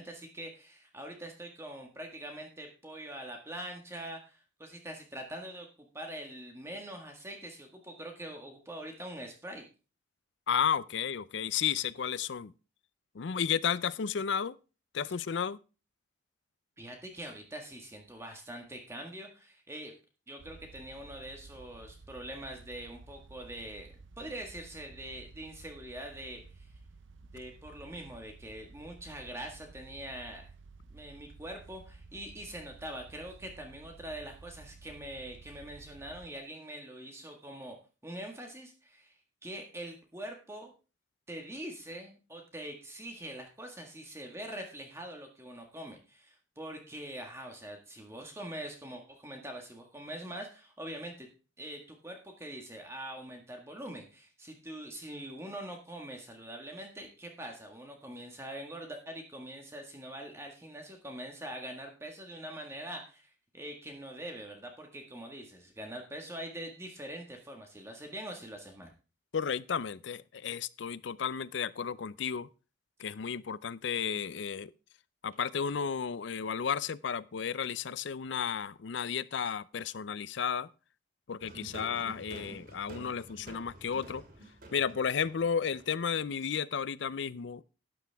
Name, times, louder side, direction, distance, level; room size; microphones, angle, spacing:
voice 1, 0.0-5.7 5.9-9.6 16.8-19.9 20.3-23.9 24.2-26.7 27.3-30.5 30.9-37.8 38.0-39.1 39.4-40.7 41.3-51.3 51.6-68.9, right 1 dB, 15° right, 1.6 m, -44 dB
voice 2, 10.5-12.5 13.1-14.6 14.9-15.6 69.3-72.5 73.0-74.7 75.2-80.7 81.3-84.2 84.7-87.6, left 7 dB, 70° left, 0.5 m, -33 dB
sound 1, 20.4-36.3, right 3 dB, 85° right, 0.7 m, -53 dB
sound 2, 81.4-86.4, right 2 dB, 50° right, 2.4 m, -49 dB
12.5 x 9.5 x 3.5 m
head